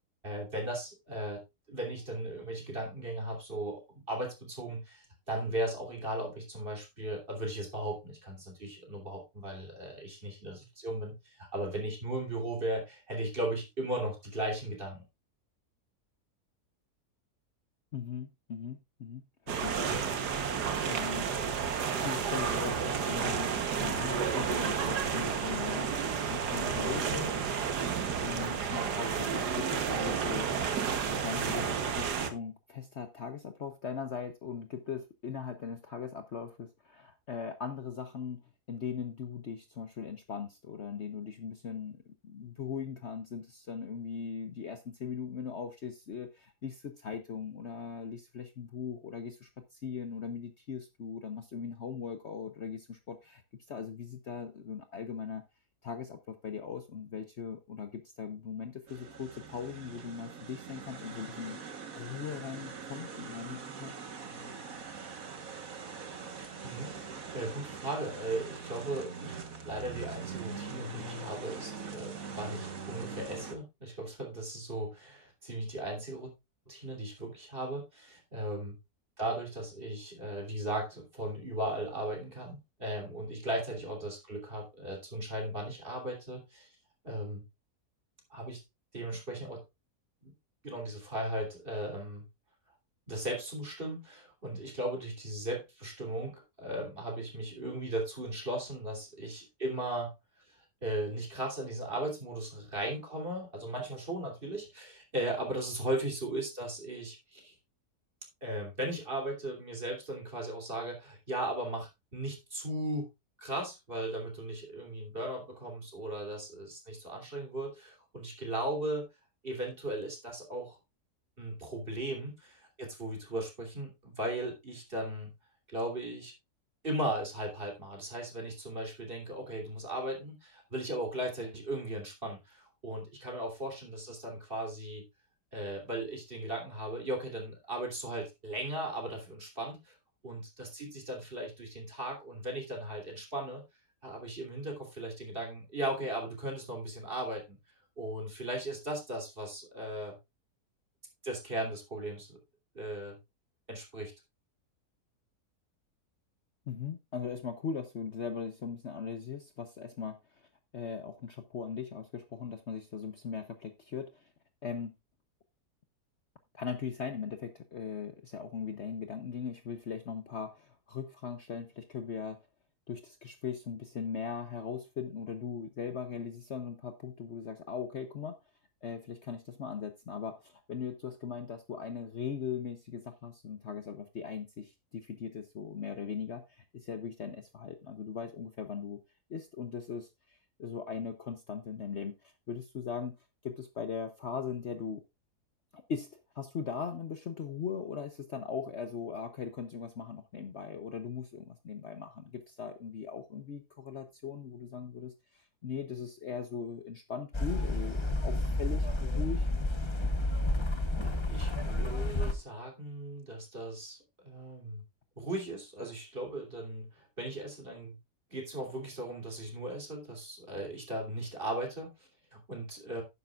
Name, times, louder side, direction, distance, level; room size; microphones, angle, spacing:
voice 1, 0.2-1.4 1.7-15.0 66.4-76.3 76.7-78.7 79.2-86.7 87.0-87.4 88.3-88.6 88.9-89.6 90.2-90.3 90.6-92.2 93.1-100.1 100.8-107.5 108.4-113.1 113.4-119.0 119.4-120.8 121.4-125.3 125.7-126.3 126.8-135.0 135.5-139.9 140.2-143.6 144.0-147.6 148.0-150.2 151.2-152.4 152.7-153.2 153.7-154.1 211.0-214.8 215.2-218.0 218.3-223.0, right 1 dB, 35° right, 3.4 m, -37 dB
voice 2, 17.9-20.1 20.3-21.3 22.0-25.9 26.2-27.3 28.2-30.7 31.1-38.4 38.7-53.4 53.7-55.4 55.8-61.6 61.9-63.9 156.7-160.5 160.7-164.3 164.6-165.0 166.5-172.4 172.9-178.4 178.8-189.0 189.3-193.1 193.4-195.0 195.7-196.1 196.3-209.5, left 6 dB, 50° left, 1.0 m, -39 dB
sound 1, 19.5-32.3, right 6 dB, 85° right, 1.7 m, -31 dB
sound 2, 58.9-73.6, right 5 dB, 60° right, 1.8 m, -43 dB
sound 3, 207.3-212.3, left 1 dB, 25° left, 0.7 m, -30 dB
11.0 x 10.0 x 2.4 m
omnidirectional pair, 1.7 m